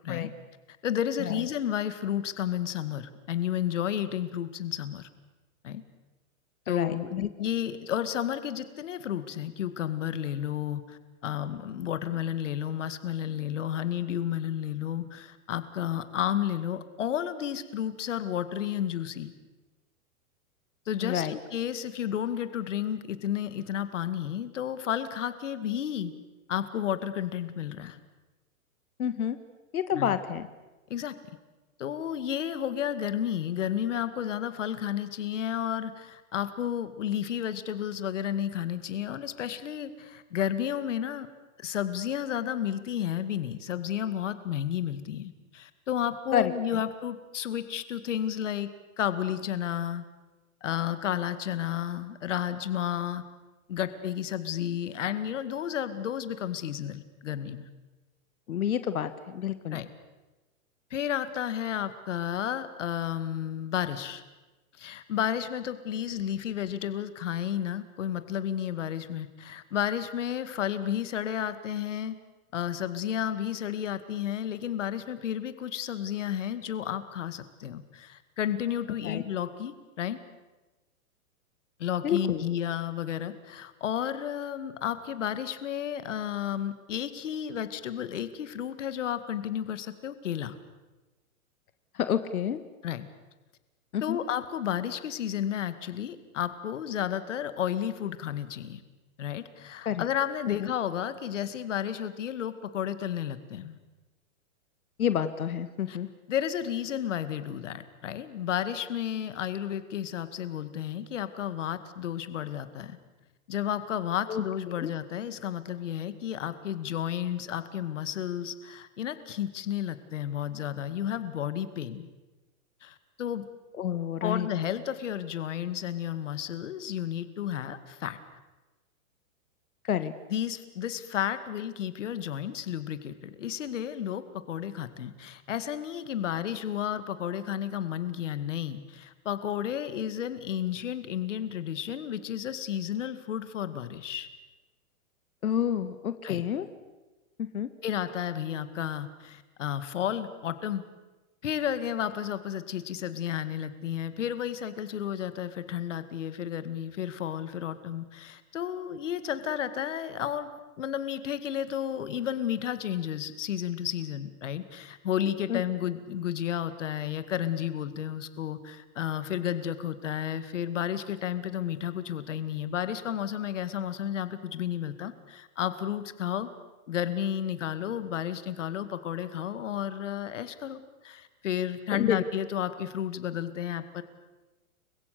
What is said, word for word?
right? Right. So there is a Right. reason why fruits come in summer and you enjoy eating fruits in summer, right? तो Right. Right. ये और summer के जितने fruits हैं, cucumber ले लो, watermelon ले लो, Musk melon ले लो, Honey due melon ले लो, आपका आम ले लो, all of these fruits are watery and juicy. तो just in Right. Case if you don't get to drink इतने इतना पानी, तो फल खा के भी आपको वाटर कंटेंट मिल रहा है. हुँ, हुँ। ये तो राइट. बात है। एग्ज़ैक्टली. तो ये हो गया गर्मी. गर्मी में आपको ज़्यादा फल खाने चाहिए और आपको लीफ़ी वेजिटेबल्स वग़ैरह नहीं खाने चाहिए और स्पेशली गर्मियों में ना सब्ज़ियाँ ज़्यादा मिलती हैं भी नहीं, सब्ज़ियाँ बहुत महँगी मिलती हैं. तो आपको करेक्ट यू है। Have to switch two things like काबुली चना, अ, काला चना, राजमा, गट्टे की सब्ज़ी and you know those are those become seasonal गर्मी में. ये तो बात है, बिल्कुल। राइट. फिर आता है आपका अम, बारिश. बारिश में तो प्लीज़ लीफ़ी वेजिटेबल्स खाएँ ही ना, कोई मतलब ही नहीं है बारिश में. बारिश में फल भी सड़े आते हैं, अ, सब्जियाँ भी सड़ी आती हैं, लेकिन बारिश में फिर भी कुछ सब्जियाँ हैं जो आप खा सकते हो. कंटिन्यू टू ईट राइट, लौकी, राइट? लौकी, बिल्कुल। घिया वगैरह. और अम, आपके बारिश में अम, एक ही वेजिटेबल, एक ही फ्रूट है जो आप कंटिन्यू कर सकते हो, केला, ओके। राइट. हुँ, तो हुँ। आपको बारिश के सीज़न में एक्चुअली आपको ज़्यादातर ऑयली फूड खाने चाहिए, राइट? अगर करेक्ट। आपने हुँ, हुँ। देखा होगा कि जैसे ही बारिश होती है लोग पकौड़े तलने लगते हैं. ये बात तो है। हुँ, हुँ। There is a reason why they do that, right? बारिश में आयुर्वेद के हिसाब से बोलते हैं कि आपका वात दोष बढ़ जाता है. जब आपका वात दोष बढ़ ओके। जाता है इसका मतलब ये है कि आपके जॉइंट्स, आपके मसल्स ये ना खींचने लगते हैं बहुत ज़्यादा. You have body pain. तो ओह! for the right. health of your joints and your muscles you need to have fat. Correct. These this fat will keep your joints lubricated. इसीलिए लोग पकोड़े खाते हैं. ऐसा नहीं है कि बारिश हुआ और पकोड़े खाने का मन किया, नहीं. पकोड़े is an ancient Indian tradition which is a seasonal food for बारिश. ओह! ओके। राइट. हुँ, हुँ। फिर आता है भैया आपका फॉल, ऑटम. फिर आगे वापस वापस अच्छी अच्छी सब्जियां आने लगती हैं. फिर वही साइकिल शुरू हो जाता है. फिर ठंड आती है, फिर गर्मी, फिर फॉल, फिर ऑटम. तो ये चलता रहता है. और मतलब मीठे के लिए तो इवन मीठा changes season two season, right? Holi के हुँ, टाइम गुज गुजिया होता है या करंजी बोलते हैं उसको. अ, फिर गज्जक होता है. फिर बारिश के टाइम पे तो मीठा कुछ होता ही नहीं है. बारिश का मौसम एक ऐसा मौसम है जहाँ पे कुछ भी नहीं मिलता. आप फ्रूट्स खाओ, गर्मी निकालो, बारिश निकालो, पकौड़े खाओ और अ, ऐश करो. फिर ठंड आती है बिल्कुल। तो आपके फ्रूट्स बदलते हैं, एप्पल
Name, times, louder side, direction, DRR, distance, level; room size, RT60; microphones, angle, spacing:
voice 1, 0.8-5.1 5.6-5.8 6.7-7.1 7.4-19.3 20.9-26.1 26.5-28.0 29.9-30.1 30.9-31.1 31.8-41.3 41.6-48.7 49.0-50.0 50.6-53.2 53.7-57.6 59.7-59.9 60.9-64.2 64.8-72.2 72.5-80.2 81.8-90.6 92.8-93.1 94.0-98.8 99.2-103.8 105.9-106.0 106.3-113.0 113.5-122.1 122.8-123.4 124.2-128.2 130.3-144.3 146.2-146.4 147.8-150.8 151.4-176.5 176.9-184.0, left 10 dB, 60° left, 12 dB, 2.2 m, -32 dB
voice 2, 6.7-7.3 21.0-21.4 29.0-29.4 29.7-30.5 46.3-46.5 58.5-59.8 79.0-79.2 82.0-82.4 91.9-92.6 93.9-94.2 99.9-100.1 100.5-100.7 105.0-106.1 114.3-114.9 123.7-124.5 129.8-130.1 145.4-146.7 147.4-147.7 165.5-165.6 181.9-182.2, left 9 dB, 85° left, 11 dB, 1.8 m, -29 dB
30.0 x 24.5 x 6.8 m, 1.1 s
hypercardioid pair, 180°, 42 cm